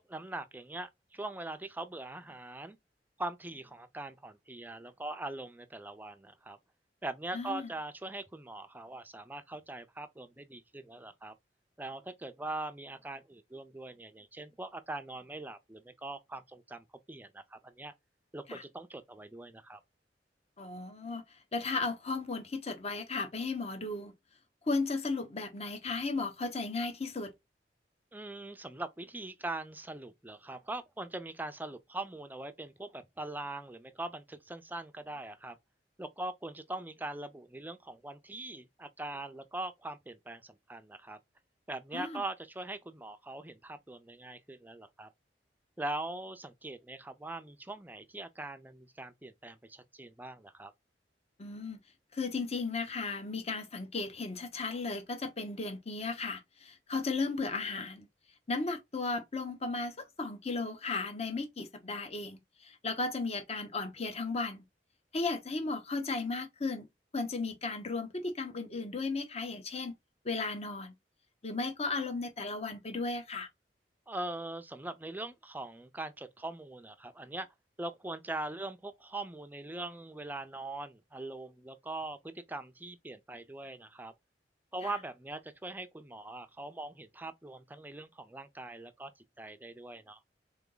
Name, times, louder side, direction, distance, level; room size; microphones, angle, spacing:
voice 1, 0.0-2.8 3.2-6.6 7.0-11.3 11.8-17.9 18.3-19.8 28.1-35.6 36.0-41.2 41.7-45.1 45.8-50.7 74.1-77.5 77.8-84.1 84.7-89.1 89.4-90.2, right 2 dB, 10° right, 0.5 m, -42 dB
voice 2, 7.3-7.7 18.5-18.6 20.6-21.2 21.5-24.1 24.7-27.3 41.9-42.2 51.4-51.8 52.1-58.1 58.5-64.6 65.1-66.9 67.1-70.0 70.2-70.9 71.4-73.5 84.8-84.9, left 3 dB, 35° left, 1.0 m, -35 dB
3.9 x 3.5 x 3.8 m
head